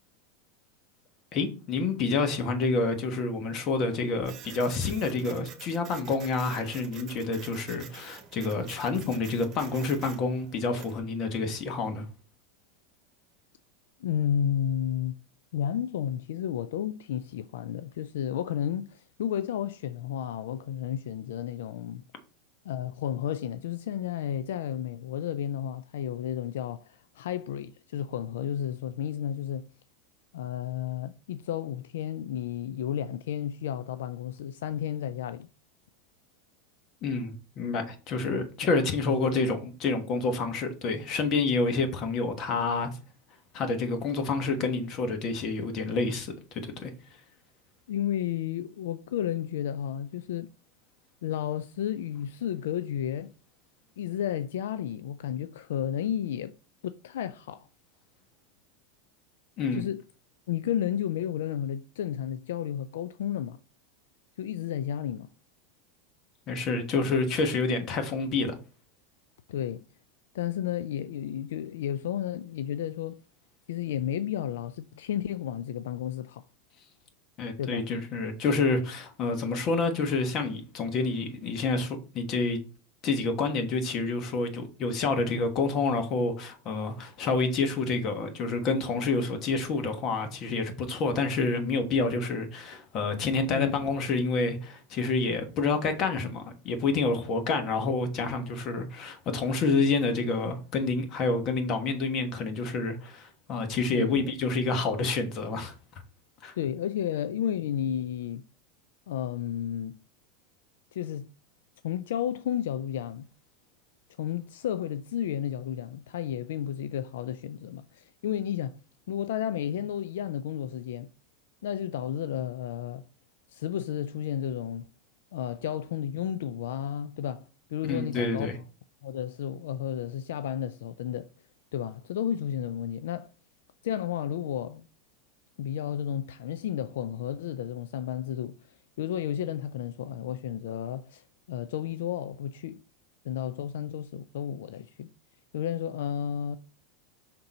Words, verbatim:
诶，您比较喜欢这个，就是我们说的这个比较新的这个居家办公呀，还是您觉得就是这个传统的这个办公室办公比较符合您的这个喜好呢？嗯，两种其实我都挺喜欢的，就是我可能如果叫我选的话，我可能选择那种呃混合型的，就是现在在美国这边的话，它有那种叫 hybrid，就是混合，就是说什么意思呢？就是呃一周五天，你有两天需要到办公室，三天在家里。嗯，明白，就是确实听说过这种这种工作方式，对，身边也有一些朋友，他他的这个工作方式跟您说的这些有点类似，对对对。因为我个人觉得啊，就是老是与世隔绝，一直在家里，我感觉可能也不太好。就嗯。是你跟人就没有任何的正常的交流和沟通了嘛，就一直在家里嘛。也是，就是确实有点太封闭了。对，但是呢，也也也就有时候呢，也觉得说，其实也没必要老是天天往这个办公室跑，哎，对，对吧？就是就是，呃，怎么说呢？就是像你总结你你现在说你这这几个观点，就其实就是说有有效的这个沟通，然后呃稍微接触这个就是跟同事有所接触的话，其实也是不错，但是没有必要就是呃天天待在办公室，因为其实也不知道该干什么，也不一定有活干，然后加上就是呃同事之间的这个跟领还有跟领导面对面，可能就是呃其实也未必就是一个好的选择了。对，而且因为你，嗯，就是从交通角度讲，从社会的资源的角度讲，它也并不是一个好的选择嘛。因为你想，如果大家每天都一样的工作时间，那就导致了呃，时不时的出现这种呃交通的拥堵啊，对吧？比如说嗯，你赶高考，对对对。或者是呃或者是下班的时候等等，对吧？这都会出现这种问题。那这样的话，如果比较这种弹性的混合制的这种上班制度，比如说有些人他可能说，哎，我选择呃周一周二我不去，等到周三周四周五我再去。有人说，呃，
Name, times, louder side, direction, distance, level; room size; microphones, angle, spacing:
voice 1, 1.3-12.0 37.0-42.9 43.5-46.9 59.6-59.8 66.5-68.6 77.4-82.6 83.0-105.7 106.4-106.5 127.9-128.6, left 3 dB, 40° left, 1.3 m, -28 dB
Printer, 4.2-11.0, right 9 dB, 40° right, 1.2 m, -48 dB
voice 2, 14.0-15.2 15.5-22.0 22.6-29.7 30.3-35.5 47.9-50.5 51.2-53.3 54.0-56.5 56.8-57.7 59.7-60.0 60.5-63.6 64.4-65.3 69.5-69.8 70.3-73.2 73.7-76.4 77.6-77.9 93.5-93.7 97.5-97.6 103.9-104.2 106.6-108.5 109.1-110.0 110.9-111.3 111.8-113.3 114.2-118.8 119.1-121.1 121.6-123.1 123.5-124.9 125.3-127.4 127.7-128.5 129.0-131.3 131.7-133.3 133.8-134.9 135.6-138.6 139.0-142.8 143.2-145.1 145.5-146.6, left 10 dB, 80° left, 0.3 m, -32 dB
5.9 x 3.8 x 4.2 m
supercardioid pair, 120°, 0 cm